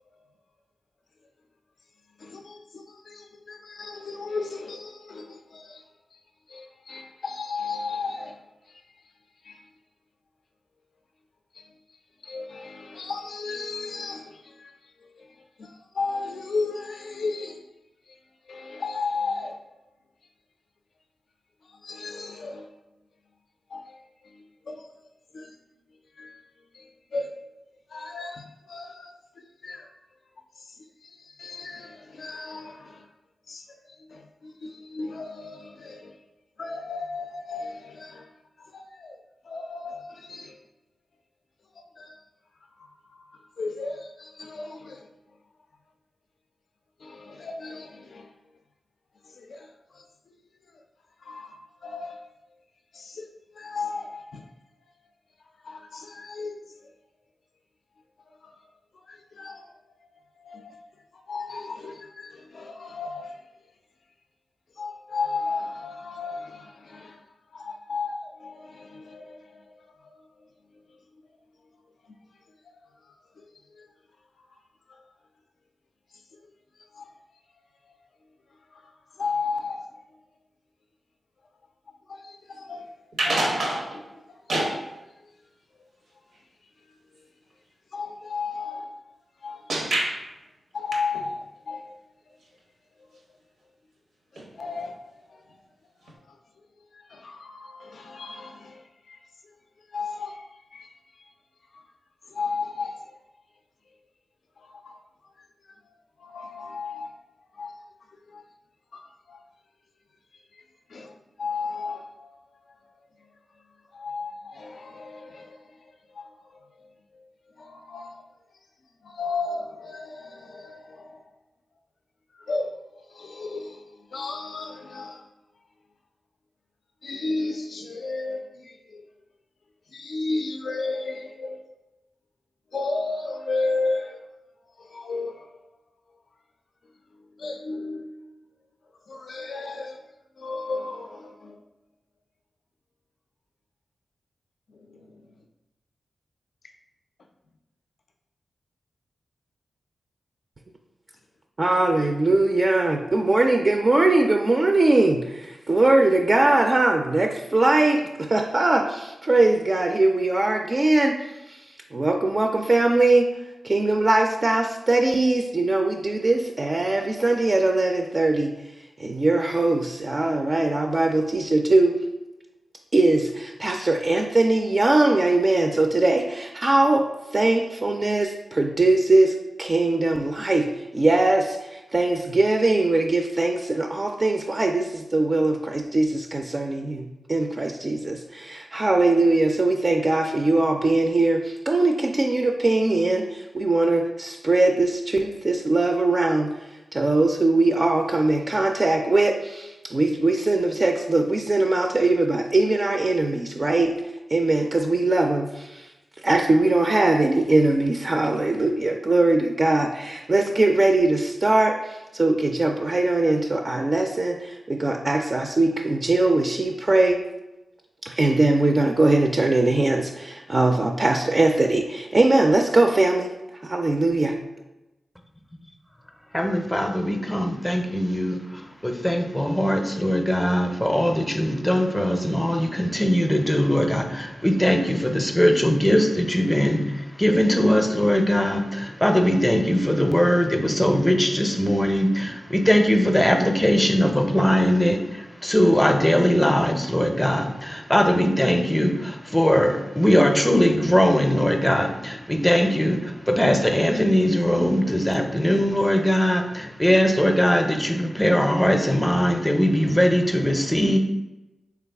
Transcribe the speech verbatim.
Come on, somebody open your mouth and worship the Lord in the place. Hallelujah. God, you reign. Hallelujah. Come on, help me sing. Atmosphere, shift now. Change the orbit. Break now. Say, holy, come now. Say, heaven open. Heaven open. Say, atmosphere, shift now. Change. Break out. Holy Spirit, come now. God is champion. He reigns forevermore. Hey, forevermore. Hallelujah. Good morning, good morning, good morning. Glory to God, huh? Next flight. Praise God. Here we are again. Welcome, welcome, family. Kingdom Lifestyle Studies. You know, we do this every Sunday at eleven thirty. And your host, all right, our Bible teacher too, is Pastor Anthony Young. Amen. So today, how thankfulness produces kingdom life. Yes, Thanksgiving. We're to give thanks in all things. Why? This is the will of Christ Jesus concerning you in Christ Jesus. Hallelujah. So we thank God for you all being here. Go on and continue to ping in. We want to spread this truth, this love around to those who we all come in contact with. We we send them texts. Look, we send them out to everybody, even our enemies, right? Amen. Because we love them. Actually, we don't have any enemies. Hallelujah. Glory to God. Let's get ready to start so we can jump right on into our lesson. We're going to ask our sweet Queen Jill, will she pray? And then we're going to go ahead and turn it in the hands of uh, Pastor Anthony. Amen. Let's go, family. Hallelujah. Heavenly Father, we come thanking you with thankful hearts, Lord God, for all that you've done for us and all you continue to do, Lord God. We thank you for the spiritual gifts that you've been given to us, Lord God. Father, we thank you for the word that was so rich this morning. We thank you for the application of applying it to our daily lives, Lord God. Father, we thank you for we are truly growing, Lord God. We thank you for Pastor Anthony's room this afternoon, Lord God. We ask, Lord God, that you prepare our hearts and minds, that we be ready to receive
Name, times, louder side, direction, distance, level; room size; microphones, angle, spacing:
voice 1, 2.2-5.8 6.5-8.4 9.4-9.6 11.6-11.7 12.2-14.7 15.2-15.3 15.6-17.6 18.1-18.2 18.5-19.6 21.7-22.7 23.7-23.8 24.3-24.9 25.3-25.5 26.2-26.4 26.7-27.3 27.9-29.9 30.6-30.8 31.0-33.0 33.5-33.8 34.1-36.2 36.6-38.3 38.7-39.2 39.4-40.6 42.0-42.2 42.8-43.3 43.6-45.1 47.0-48.3 49.4-49.7 49.9-50.0 51.2-52.2 52.9-53.2 53.5-54.4 55.6-56.6 58.3-58.5 59.1-59.7 60.4-60.8 61.1-63.4 64.8-67.2 67.5-69.6 70.0-70.1 76.9-77.1 78.7-78.8 79.2-79.8 82.1-82.9 83.2-83.8 84.1-84.6 87.9-88.9 89.4-89.6 90.7-91.4 91.7-92.0 94.3-95.0 95.3-95.4 96.9-99.2 99.9-100.4 100.7-100.9 101.7-101.8 102.3-103.0 104.6-104.9 106.2-107.1 107.5-107.7 108.3-108.4 108.9-109.0 109.3-109.4 110.9-112.3 113.9-116.3 116.8-116.9 117.6-118.2 119.0-121.2 122.4-122.7 123.1-125.3 127.0-129.0 129.9-131.6 132.7-134.3 134.8-135.6 137.4-138.1 139.1-140.0 140.4-141.6 144.9-145.1, left 3 dB, 70° left, 0.3 m, -34 dB
sound 1, 83.1-84.0 84.5-84.8 89.7-90.2 90.9-91.3 94.4-94.5 94.8-94.9 96.1-96.2, right 1 dB, 90° right, 0.6 m, -26 dB
voice 2, 151.6-161.2 161.5-161.6 161.9-163.3 163.6-168.5 169.0-172.0 172.9-177.1 177.3-180.7 180.9-196.5 196.9-203.9 204.3-205.8 206.2-217.2 218.0-223.3 223.6-224.3, right 2 dB, 45° right, 0.3 m, -21 dB
voice 3, 226.3-261.0, equal, 10° left, 0.5 m, -21 dB
3.4 x 2.3 x 3.3 m
cardioid pair, 45°, 0 cm